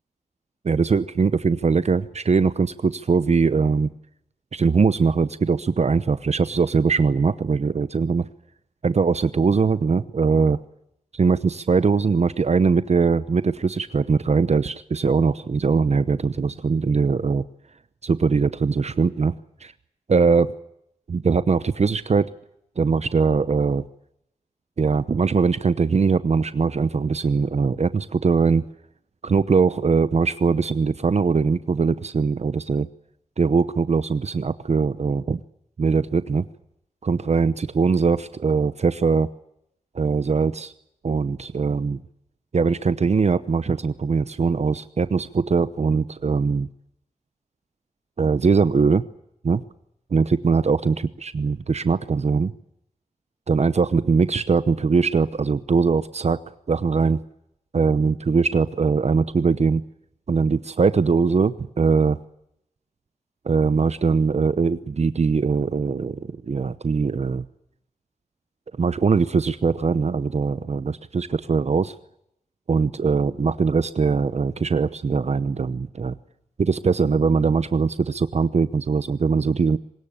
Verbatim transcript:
Ja, das wird- klingt auf jeden Fall lecker. Ich stell dir noch ganz kurz vor, wie ähm, ich den Hummus mache. Das geht auch super einfach. Vielleicht hast du es auch selber schon mal gemacht, aber ich erzähle einfach noch. Einfach aus der Dose holen, ne? Äh, es sind meistens zwei Dosen. Du machst die eine mit der, mit der Flüssigkeit mit rein. Da ist, ist ja auch noch, ist ja auch noch Nährwert und sowas drin in der äh, Suppe, die da drin so schwimmt, ne? Äh, Dann hat man auch die Flüssigkeit. Dann mach ich da, äh, ja, manchmal, wenn ich kein Tahini habe, mache ich, mach ich einfach ein bisschen äh, Erdnussbutter rein. Knoblauch äh, mache ich vorher ein bisschen in die Pfanne oder in die Mikrowelle, bisschen, äh, dass der, der rohe Knoblauch so ein bisschen abgemildert wird, ne? Kommt rein, Zitronensaft, äh, Pfeffer, äh, Salz und ähm, ja, wenn ich kein Tahini habe, mache ich halt so eine Kombination aus Erdnussbutter und ähm, äh, Sesamöl, ne? Und dann kriegt man halt auch den typischen Geschmack dann so hin. Dann einfach mit einem Mixstab, einem Pürierstab, also Dose auf Zack, Sachen rein, äh, mit dem Pürierstab äh, einmal drüber gehen. Und dann die zweite Dose äh, äh, mache ich dann äh, die, die, äh, äh, ja, die äh, mache ich ohne die Flüssigkeit rein, ne? Also da äh, lasse ich die Flüssigkeit vorher raus und äh, mache den Rest der äh, Kichererbsen da rein und dann äh, wird es besser, ne? Weil man da manchmal, sonst wird es so pampig und sowas. Und wenn man so diesen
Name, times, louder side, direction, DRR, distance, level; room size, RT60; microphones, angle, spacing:
voice 1, 0.6-3.9 4.5-8.3 8.8-10.6 11.1-17.5 18.0-19.3 19.6-19.7 20.1-20.5 21.1-22.3 22.8-23.8 24.8-28.6 29.2-32.9 33.4-35.4 35.8-36.4 37.0-39.3 39.9-40.7 41.0-42.0 42.5-46.7 48.2-49.0 49.4-49.6 50.1-52.5 53.5-56.4 56.7-57.2 57.7-59.8 60.3-62.2 63.4-67.4 68.8-71.9 72.7-76.2 76.6-79.8, right 5 dB, 50° right, 14 dB, 0.9 m, -21 dB
24.5 x 20.5 x 8.8 m, 0.76 s
wide cardioid pair, 90°, 14 cm